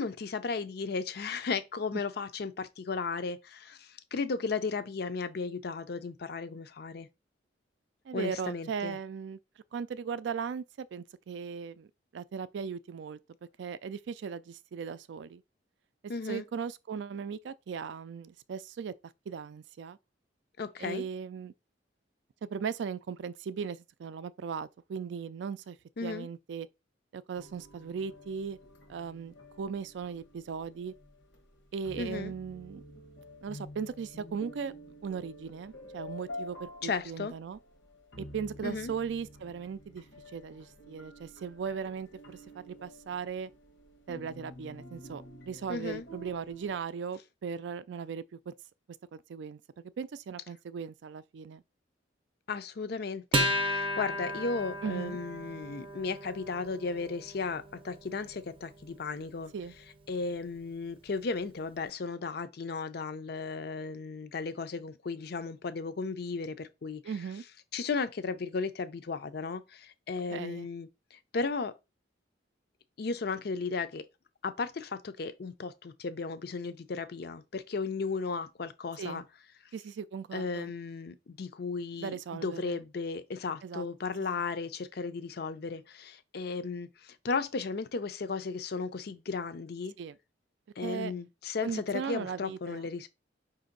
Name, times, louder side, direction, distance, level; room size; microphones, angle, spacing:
voice 1, 0.0-7.1 8.1-9.0 16.1-16.4 20.6-21.0 26.0-26.3 32.0-32.3 36.8-37.3 38.6-38.9 45.7-46.0 52.5-59.5 60.1-67.0 67.7-71.7 73.0-74.1 74.4-79.2 80.3-89.9 90.8-93.1, left 4 dB, 55° left, 0.5 m, -35 dB
voice 2, 8.1-9.4 9.7-13.2 13.6-15.4 16.2-18.9 19.3-20.0 20.8-21.5 22.4-26.7 27.1-28.6 28.9-30.9 31.7-32.8 33.4-34.7 35.0-37.6 38.2-40.0 40.3-43.5 44.1-48.5 49.1-49.6 50.0-51.6 54.8-55.2 59.5-59.7 67.0-67.4 70.3-70.7 79.0-79.2 79.7-80.7 82.0-82.8 83.6-83.9 84.2-84.4 90.0-90.2 90.8-91.1 91.6-92.9, right 6 dB, 70° right, 0.3 m, -38 dB
sound 1, 27.3-46.8, left 1 dB, 80° left, 1.1 m, -49 dB
Acoustic guitar, 53.3-60.2, equal, 30° right, 0.6 m, -35 dB
5.1 x 2.7 x 3.8 m
head